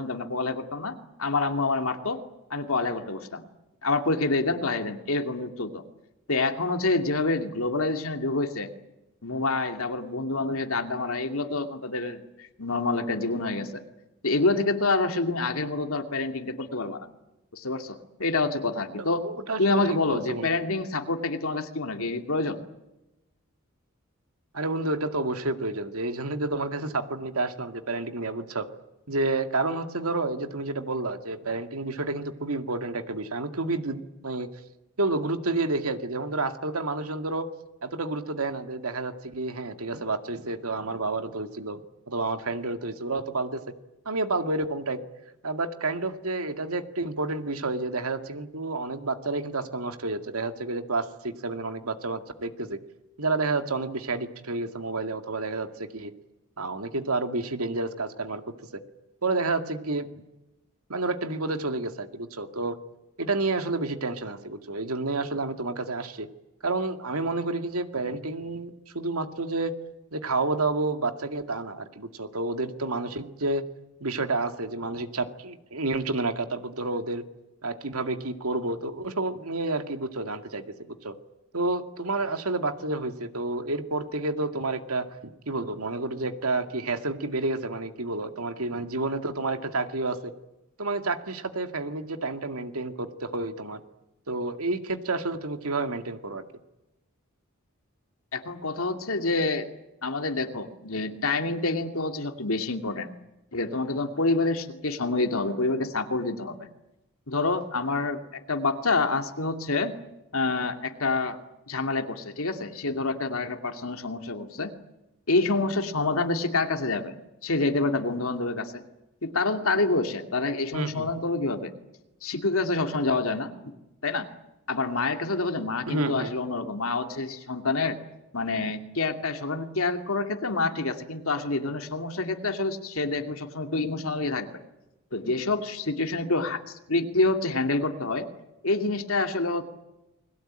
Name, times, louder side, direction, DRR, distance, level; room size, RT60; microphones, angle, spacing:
voice 1, 0.0-2.2 2.5-3.4 3.8-5.8 6.3-8.7 9.2-13.8 14.2-17.1 17.5-19.3 19.6-22.6 98.3-99.7 100.0-103.1 103.5-106.7 107.3-109.9 110.3-111.4 111.7-114.7 115.3-117.1 117.4-118.8 119.2-121.7 122.2-123.5 124.0-124.3 124.7-128.0 128.3-134.5 135.1-138.3 138.6-139.6, left 3 dB, 75° left, 6 dB, 2.6 m, -27 dB
voice 2, 19.0-20.6 24.5-28.7 29.1-34.5 35.0-37.5 37.8-43.6 44.1-45.0 45.4-52.8 53.2-56.1 56.6-58.4 58.7-58.8 59.2-60.1 60.9-62.8 63.2-66.3 66.6-69.7 70.1-73.6 74.0-77.2 77.6-81.1 81.5-90.3 90.8-93.8 94.3-96.4 120.7-121.1 125.9-126.3, right 2 dB, 85° right, 7 dB, 2.2 m, -30 dB
29.5 x 21.5 x 9.0 m, 0.97 s
head